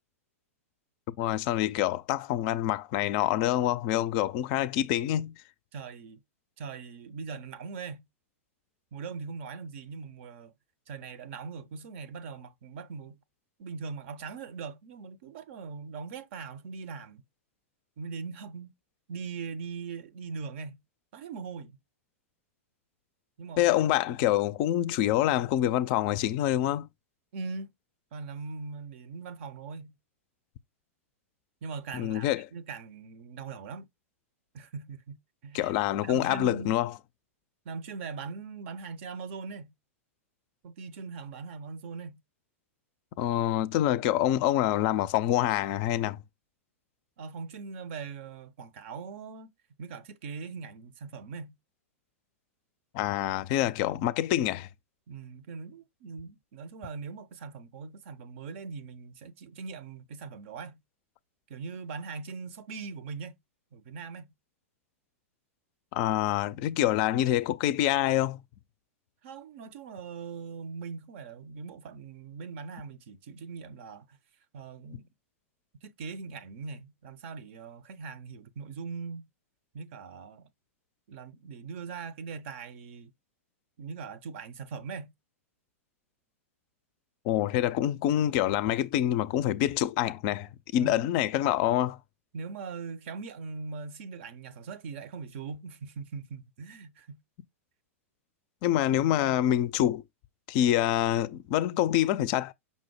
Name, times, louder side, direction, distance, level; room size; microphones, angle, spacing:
voice 1, 1.2-5.3 23.6-26.9 31.9-32.4 35.5-36.9 43.2-46.2 52.9-54.7 65.9-68.4 87.3-92.0 98.6-100.0 100.5-102.5, left 12 dB, 45° left, 0.4 m, -26 dB
voice 2, 5.7-6.2 6.6-8.1 8.9-10.5 10.9-13.2 13.6-17.2 18.0-18.7 19.1-20.8 21.1-21.7 23.4-23.7 27.3-27.7 28.1-29.9 31.6-33.9 34.5-36.8 37.6-39.7 40.6-42.2 47.2-49.5 49.8-51.6 55.1-60.8 61.5-63.4 63.7-64.3 69.2-74.2 74.5-75.1 75.8-79.3 79.7-80.5 81.1-83.1 83.8-85.1 90.8-91.0 92.3-97.2, right 5 dB, 55° right, 0.7 m, -41 dB
5.5 x 2.0 x 4.6 m
hypercardioid pair, 105°, 8 cm